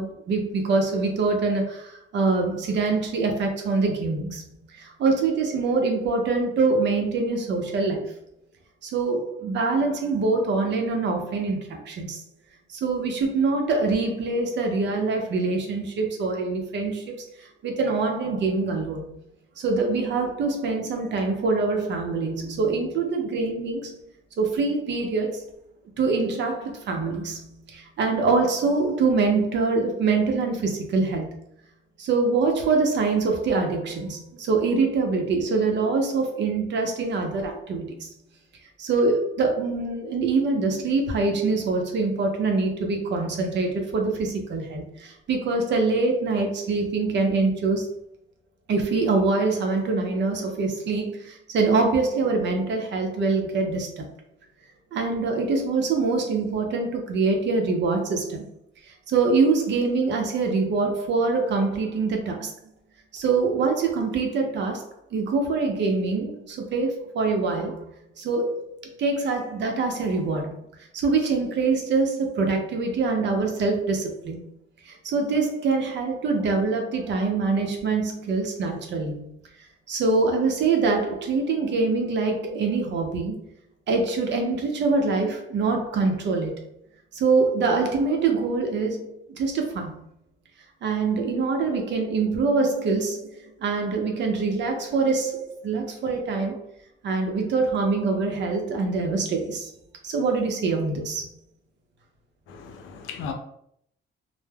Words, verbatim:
be- because without an uh, sedentary effects on the gamings. Also, it is more important to maintain your social life, so balancing both online and offline interactions. So we should not replace the real life relationships or any friendships with an online gaming alone. So that we have to spend some time for our families, so include the gamings, so free periods to interact with families, and also to mentor mental and physical health. So watch for the signs of the addictions. So irritability, so the loss of interest in other activities. So the mm, and even the sleep hygiene is also important and need to be concentrated for the physical health, because the late night sleeping can induce, if we avoid seven to nine hours of your sleep, then obviously our mental health will get disturbed. And uh, it is also most important to create a reward system. So use gaming as a reward for completing the task. So once you complete the task, you go for a gaming, so play for a while. So takes that that as a reward. So which increases the productivity and our self-discipline. So this can help to develop the time management skills naturally. So I will say that treating gaming like any hobby, it should enrich our life, not control it. So the ultimate goal is just fun. And in order we can improve our skills and we can relax for a, s- relax for a time and without harming our health and our studies. So what did you say on this?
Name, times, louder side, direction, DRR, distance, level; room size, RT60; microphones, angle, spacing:
voice 1, 0.0-4.4 4.8-8.2 8.8-12.2 12.7-19.1 19.6-23.9 24.4-25.4 26.0-31.4 32.0-38.1 38.8-47.9 48.7-54.1 54.9-58.4 59.1-62.5 63.1-67.8 68.2-70.6 70.9-74.4 74.9-79.2 79.9-83.4 83.9-86.6 87.1-90.0 90.8-96.6 97.0-99.7 100.0-101.3, right 4 dB, 65° right, 2 dB, 0.7 m, -24 dB
voice 2, 102.5-103.3, left 6 dB, 90° left, 5 dB, 0.5 m, -36 dB
2.2 x 2.1 x 3.3 m, 0.72 s
cardioid pair, 90°, 20 cm